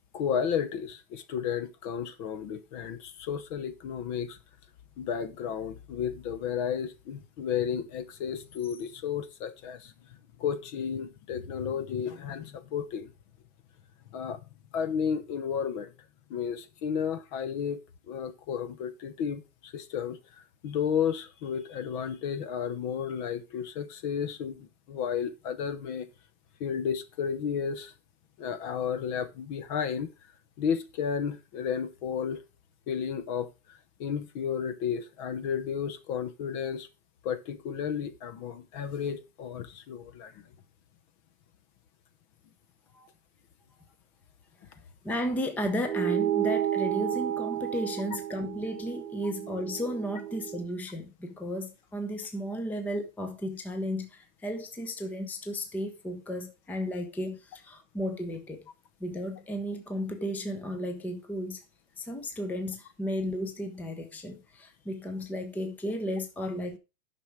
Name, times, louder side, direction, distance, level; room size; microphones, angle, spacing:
voice 1, 0.1-4.4 5.0-9.9 10.4-13.1 14.1-14.4 14.7-15.9 16.3-26.1 26.6-27.9 28.4-30.1 30.6-32.4 32.9-36.9 37.2-40.4, left 7 dB, 35° left, 0.9 m, -33 dB
voice 2, 45.0-58.7 59.0-61.6 62.0-66.8, equal, 5° left, 0.7 m, -34 dB
sound 1, 45.8-50.7, right 11 dB, 90° right, 1.1 m, -31 dB
9.8 x 6.0 x 4.8 m
hypercardioid pair, 140°, 41 cm